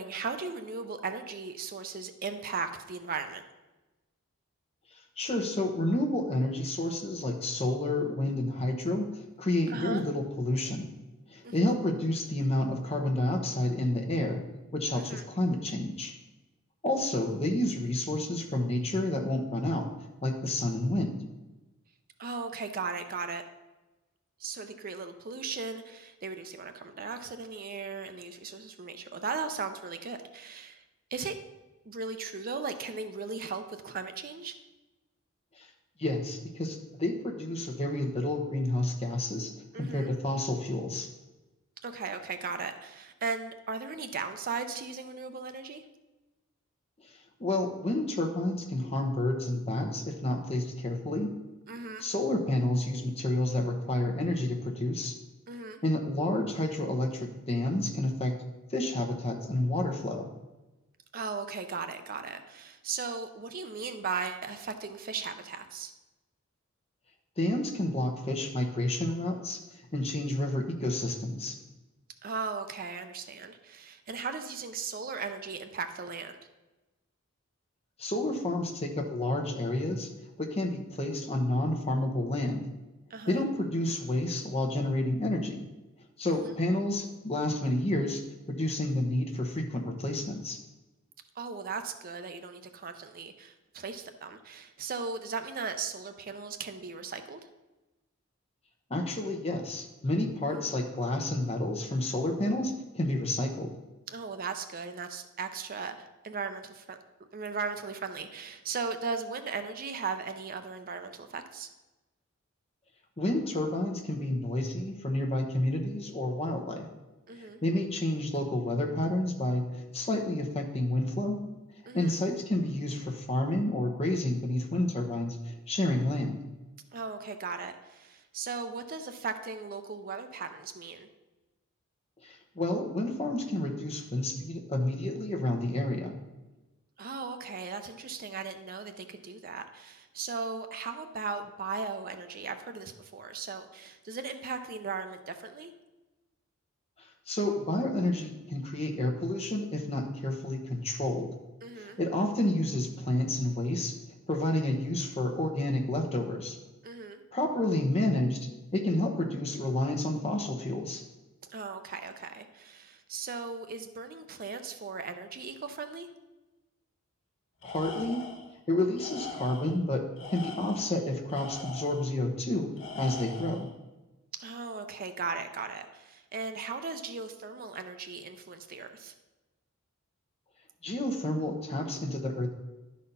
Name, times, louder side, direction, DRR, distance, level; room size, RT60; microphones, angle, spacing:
voice 1, 0.0-3.4 9.7-10.0 11.4-11.7 14.9-15.2 22.2-23.4 24.4-30.8 31.1-31.4 31.9-34.6 39.7-40.1 41.8-45.8 51.7-52.0 55.5-55.8 61.1-65.9 72.2-76.4 83.1-83.4 86.4-86.5 91.4-97.4 100.5-100.6 104.1-107.0 107.3-111.7 117.3-117.6 121.9-122.1 126.9-131.1 137.0-145.7 151.6-152.0 156.8-157.2 161.5-166.1 174.3-179.1, right 5 dB, 45° right, 8 dB, 0.6 m, -37 dB
voice 2, 5.2-10.9 11.3-14.4 14.7-16.1 16.8-19.9 20.2-21.2 35.6-35.7 36.0-39.5 39.8-41.1 47.4-51.3 52.0-55.1 55.8-58.3 58.7-60.3 67.4-69.6 69.9-71.5 78.0-80.1 80.4-82.6 83.3-85.6 86.2-88.2 88.5-90.6 98.9-103.7 113.2-116.9 117.4-121.4 121.9-126.4 132.2-136.2 147.3-151.3 151.8-153.9 154.3-156.6 157.3-161.0 167.6-168.2 168.7-172.7 172.9-173.7 180.8-182.5, left 1 dB, 30° left, 2 dB, 1.0 m, -30 dB
Tools, 167.6-168.5 169.0-169.8 170.2-172.1 172.8-173.7, left 4 dB, 85° left, 1.4 m, -41 dB
11.5 x 4.2 x 5.4 m, 1.1 s
head